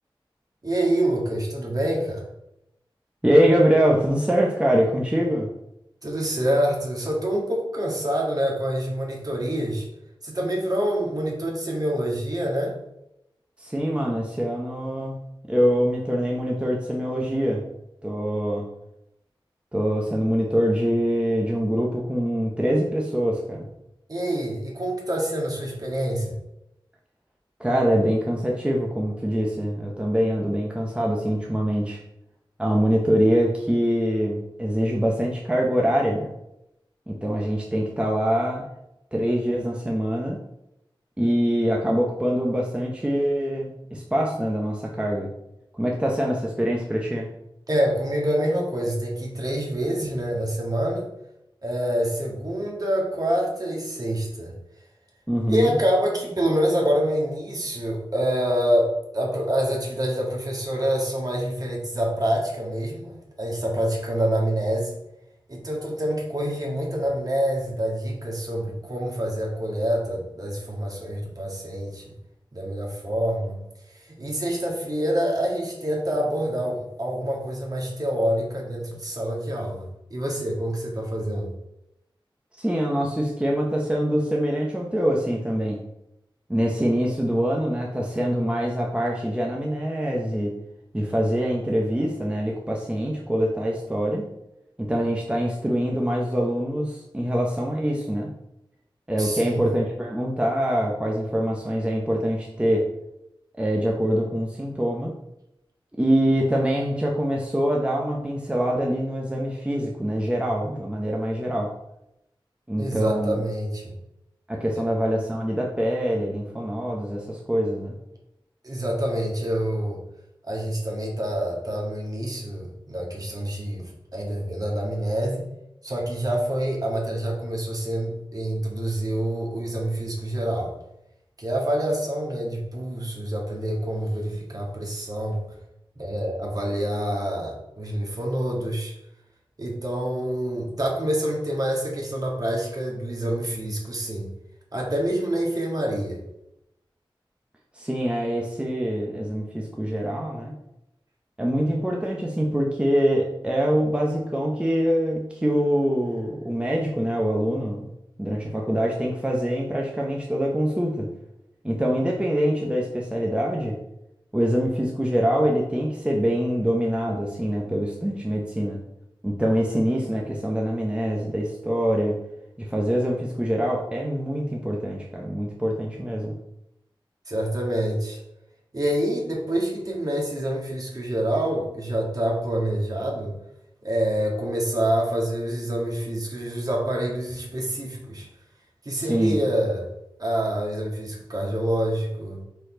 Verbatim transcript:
E aí, Lucas, tudo bem, cara? E aí, Gabriel, tudo certo, cara? E contigo? Tudo certo. Eu só estou um pouco cansado, né, com as monitorias. Você também virou um monitor de semiologia, né? Sim, mano, esse ano eu me tornei monitor de semiologia. Tô, tô sendo monitor de, de um grupo com treze pessoas, cara. E aí, e como que está sendo a sua experiência? Cara, é bem cansativo, como tu disse. Eu também ando bem cansado, assim, ultimamente. É uma monitoria que exige bastante carga horária, né? Então a gente tem que estar lá três dias na semana e acaba ocupando bastante espaço, né, da nossa carga. Como é que tá sendo essa experiência para ti? É, comigo é a mesma coisa. Tem que ir três vezes, né, na semana. É, segunda, quarta e sexta. E Uhum. acaba que, pelo menos agora no início, é, a pro- as atividades da professora são mais referentes à prática mesmo. A gente está praticando a anamnese. Então, eu estou tendo que corrigir muita anamnese, dar dicas sobre como fazer a coleta das informações do paciente da melhor forma. E sexta-feira a gente tenta abordar al- alguma coisa mais teórica dentro de sala de aula. E você, como que você está fazendo? Sim, o nosso esquema está sendo semelhante ao teu, assim, também. Nesse início do ano, né, está sendo mais a parte de anamnese, de fazer a entrevista, né, ali com o paciente, coletar a história. Então, a gente está instruindo mais os alunos em relação a isso, né? É, o que é Sim. importante perguntar, quais informações é importante ter, é, de acordo com o sintoma. E também a gente já começou a dar uma pincelada ali no exame físico, né, geral, de uma maneira mais geral. Então, Exatamente. a questão da avaliação ali da pele, linfonodos, essas coisas, né? Exatamente, eu, a gente também tá, tá no início na questão de ainda da anamnese, só que já foi, a matéria já começou a ser, introduzir o, o exame físico geral, que é a avaliação, né, de pulsos, aprender como verificar a pressão, é, avaliar os linfonodos. Então, tá começando a ter mais essa questão da prática do exame físico, sim. Até mesmo na enfermaria. Sim, é esse exame físico geral, né? É muito importante, assim, porque é o basicão que, que o, o médico, né, o aluno, durante a faculdade, tem que fazer em praticamente toda a consulta. Então, independente da especialidade, o exame físico geral, ele tem que ser bem dominado, assim, né, pelo estudante de medicina. Então, esse início, né, a questão da anamnese, da história, de fazer o exame físico geral, é muito importante, cara, muito importante mesmo. Certamente. E aí, depois que terminar esse exame físico geral, já está planejado é, começar a fazer os exames físicos dos aparelhos específicos, que Sim. seria a, o exame físico cardiológico,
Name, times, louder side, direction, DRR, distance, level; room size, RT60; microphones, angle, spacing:
voice 1, 0.6-2.2 6.0-9.9 10.2-12.8 24.1-26.3 47.7-51.1 51.6-54.5 55.5-64.9 65.5-72.1 72.5-73.6 73.9-81.5 99.2-99.6 112.8-113.9 114.7-114.8 118.6-120.0 120.5-125.4 125.8-130.7 131.4-135.4 136.0-138.9 139.6-144.3 144.7-146.2 177.3-178.2 178.7-183.4 183.8-188.3 188.8-189.9 190.2-192.4, right 1 dB, 45° right, -2 dB, 1.8 m, -26 dB
voice 2, 3.2-5.5 13.6-15.2 15.5-17.6 18.0-18.7 19.7-23.7 27.6-32.0 32.6-36.3 37.1-38.7 39.1-40.4 41.2-45.3 45.7-47.3 55.3-55.7 82.6-85.8 86.5-90.6 90.9-94.3 94.8-98.3 99.1-102.9 103.6-105.1 106.0-111.7 112.7-113.5 114.5-117.9 147.7-150.5 151.4-157.9 158.2-161.1 161.6-163.8 164.3-168.8 169.2-172.2 172.6-176.4 189.0-189.4, equal, 10° right, -2 dB, 0.9 m, -24 dB
5.3 x 4.3 x 5.0 m, 0.84 s
wide cardioid pair, 90°, 9 cm